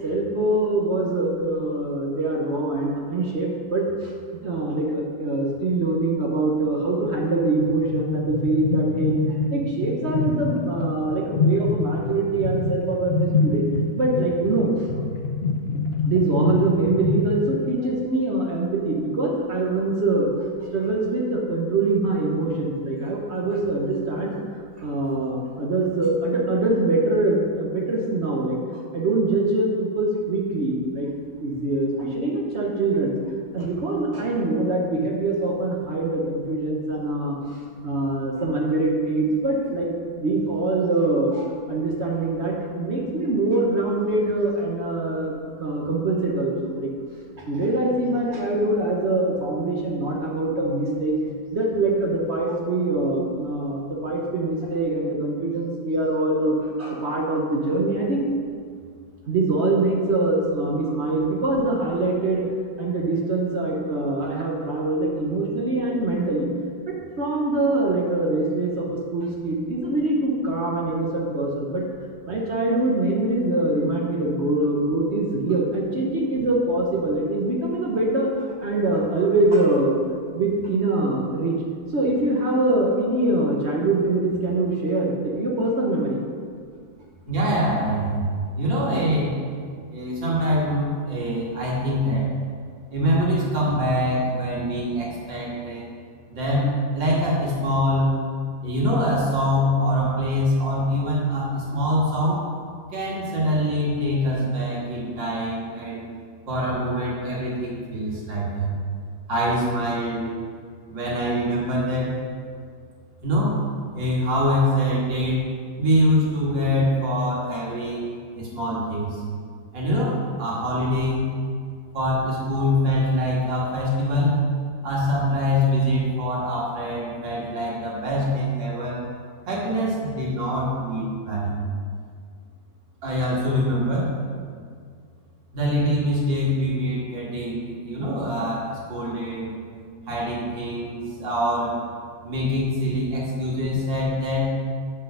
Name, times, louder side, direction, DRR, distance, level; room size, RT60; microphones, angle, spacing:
voice 1, 0.0-9.2 9.5-13.6 14.0-14.9 16.0-20.3 20.6-24.3 24.8-31.1 31.4-33.1 33.5-37.4 37.8-45.3 45.6-46.9 47.4-51.1 51.5-58.3 59.3-62.4 62.8-66.5 66.9-71.9 72.3-80.0 80.3-81.6 81.9-86.2, right 2 dB, 45° right, -1 dB, 1.0 m, -24 dB
sound 1, 7.5-17.7, left 3 dB, 65° left, 0.6 m, -25 dB
voice 2, 87.3-89.3 89.9-92.3 92.9-95.8 96.3-98.1 98.6-102.4 102.9-106.0 106.5-108.7 109.3-110.3 110.9-112.1 113.2-113.5 113.9-115.4 115.8-118.0 118.4-119.2 119.7-121.3 121.9-124.4 124.8-129.0 129.5-131.6 133.0-134.1 135.5-139.5 140.1-141.7 142.2-144.5, equal, 85° right, -5 dB, 2.6 m, -24 dB
8.2 x 5.4 x 5.6 m, 2.1 s
omnidirectional pair, 2.0 m